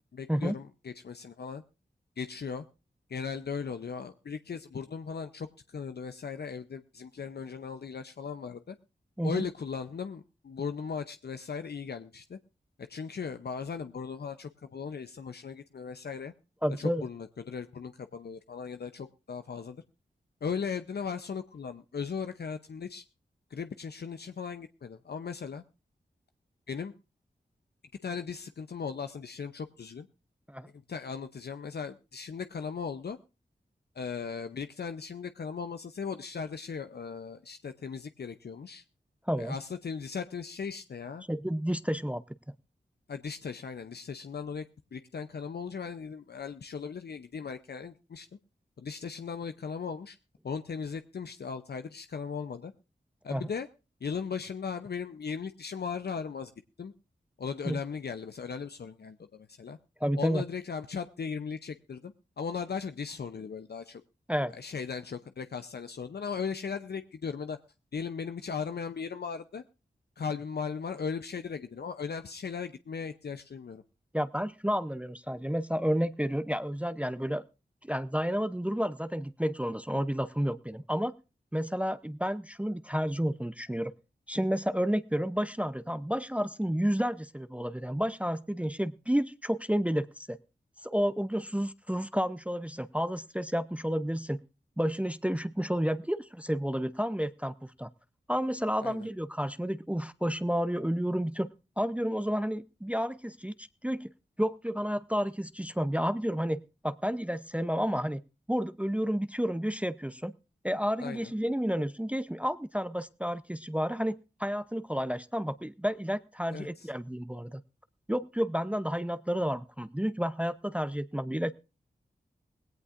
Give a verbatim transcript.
Hı hı. Bekliyorum geçmesini falan. Geçiyor. Genelde öyle oluyor. Bir iki kez burnum falan çok tıkanıyordu vesaire. Evde bizimkilerin önceden aldığı ilaç falan vardı. Hı hı. Öyle kullandım. Burnumu açtı vesaire, iyi gelmişti. Ya çünkü bazen de burnum falan çok kapalı olunca insan hoşuna gitmiyor vesaire. Ya Tabii çok tabii. burnun akıyordur, evet, burnun kapanıyordur falan ya da çok daha fazladır. Öyle evde ne varsa onu kullandım. Özel olarak hayatımda hiç grip için şunun için falan gitmedim. Ama mesela benim iki tane diş sıkıntım oldu. Aslında dişlerim çok düzgün. Aha. Bir tane anlatacağım. Mesela dişimde kanama oldu. Ee, bir iki tane dişimde kanama olmasının sebebi o dişlerde şey e, işte temizlik gerekiyormuş. E, Tamam. aslında temiz, dişler temiz şey işte ya. Şey, diş taşı muhabbeti. Ha, diş taşı, aynen. Diş taşından dolayı bir iki tane kanama olunca ben dedim herhalde bir şey olabilir. Ya gideyim erken, gitmiştim. O diş taşından dolayı kanama olmuş. Onu temizlettim işte altı aydır, hiç kanama olmadı. E, bir Aha. de yılın başında abi benim yirmilik dişim ağrır ağrımaz gittim. O da Hı. önemli geldi. Mesela önemli bir sorun geldi o da mesela. Tabii tabii. Onda direkt abi çat diye yirmiliği çektirdim. Ama onlar daha çok diş sorunuydu, böyle daha çok. Evet. Yani şeyden çok direkt hastane sorundan, ama öyle şeylerde direkt gidiyorum. Ya da diyelim benim hiç ağrımayan bir yerim ağrıdı. Kalbim malum var. Öyle bir şeylere giderim, ama önemsiz şeylere gitmeye ihtiyaç duymuyorum. Ya ben şunu anlamıyorum sadece. Mesela örnek veriyorum. Ya özel yani böyle yani dayanamadığın durumlarda zaten gitmek zorundasın. Ona bir lafım yok benim. Ama mesela ben şunu bir tercih olduğunu düşünüyorum. Şimdi mesela örnek veriyorum. Başın ağrıyor. Tamam. Baş ağrısının yüzlerce sebebi olabilir. Yani baş ağrısı dediğin şey birçok şeyin belirtisi. O, o gün susuz, susuz kalmış olabilirsin. Fazla stres yapmış olabilirsin. Başını işte üşütmüş olabilir. Yani bir sürü sebep olabilir. Tamam mı? Eften puftan. Ama mesela adam Aynen. geliyor karşıma diyor ki uf başım ağrıyor, ölüyorum, bitiyor. Abi diyorum o zaman hani bir ağrı kesici iç. Diyor ki yok diyor ben hayatta ağrı kesici içmem. Ya abi diyorum hani bak ben de ilaç sevmem ama hani burada ölüyorum bitiyorum diyor şey yapıyorsun. E ağrıyı Aynen. geçeceğine mi inanıyorsun? Geçmiyor. Al bir tane basit bir ağrı kesici bari. Hani hayatını kolaylaştır. Tamam bak ben ilaç tercih Evet. etmeyen biriyim bu arada. Yok diyor benden daha inatları da var bu konuda. Diyor ki ben hayatta tercih etmem bir ilaç.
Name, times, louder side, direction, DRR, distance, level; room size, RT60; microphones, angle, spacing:
voice 1, 0.1-1.6 2.2-2.6 3.1-8.8 9.2-12.4 12.9-16.3 16.8-19.8 20.4-23.0 23.5-25.6 26.7-26.9 28.0-30.1 30.9-33.2 34.0-38.8 39.4-41.2 43.1-44.6 44.9-48.3 48.8-50.2 50.4-52.7 53.2-53.7 54.0-56.5 56.8-56.9 57.4-59.8 60.2-64.0 64.5-67.6 67.9-69.6 70.2-73.8 98.8-99.1 111.0-111.3 116.5-116.9, left 6 dB, 60° left, 9 dB, 0.6 m, -37 dB
voice 2, 16.6-17.1 30.5-30.7 39.3-39.5 41.3-42.2 53.3-53.4 57.6-57.8 60.0-60.4 64.3-64.5 74.1-77.4 77.8-81.1 81.5-83.9 84.3-90.4 90.8-94.4 94.8-97.9 98.3-101.5 101.8-104.1 104.4-108.2 108.5-110.3 110.6-117.6 118.1-121.5, equal, 5° right, 13 dB, 0.6 m, -31 dB
18.0 x 17.0 x 2.5 m, 0.31 s
cardioid pair, 40°, 19 cm